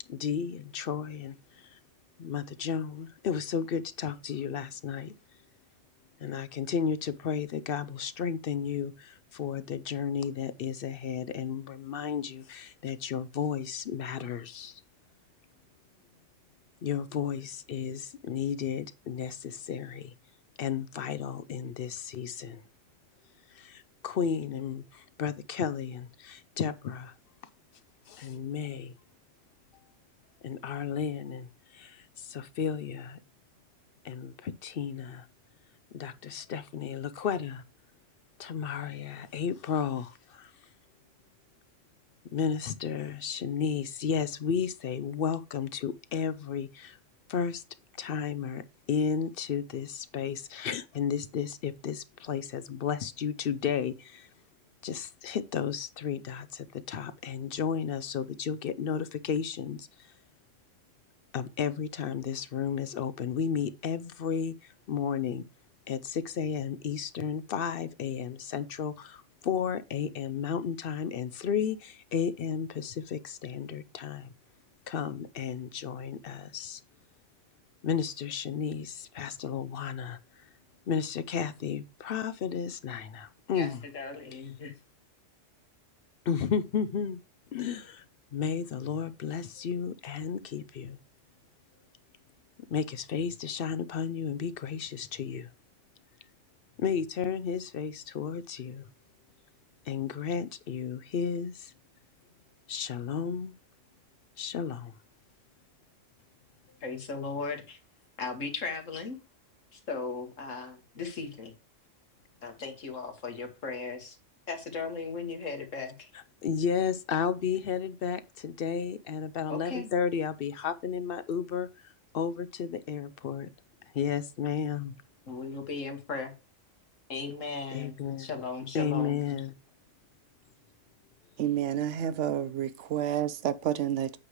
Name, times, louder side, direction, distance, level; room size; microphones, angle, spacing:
voice 1, 0.1-1.8 2.2-5.1 6.2-14.8 16.8-20.1 20.6-22.6 23.5-27.1 28.1-28.9 30.4-33.2 34.0-35.3 35.9-37.6 38.4-40.7 42.3-47.0 47.3-47.6 48.0-54.3 54.8-60.1 61.3-65.4 65.9-74.3 74.9-76.8 77.8-80.5 80.9-83.9 86.3-87.2 87.5-88.0 88.3-91.0 92.7-95.5 96.8-98.9 99.8-101.7 102.7-103.6 104.4-104.9 116.1-123.5 123.9-125.0 127.7-128.3 128.7-129.5, left 7 dB, 60° left, 0.7 m, -33 dB
voice 2, 83.9-84.7 106.8-107.8 108.2-109.2 109.7-111.5 112.4-114.2 114.5-116.1 119.5-119.9 125.3-126.3 127.1-129.2, left 4 dB, 80° left, 1.8 m, -37 dB
voice 3, 131.4-134.2, right 10 dB, 70° right, 0.9 m, -29 dB
8.5 x 3.2 x 6.3 m
omnidirectional pair, 1.3 m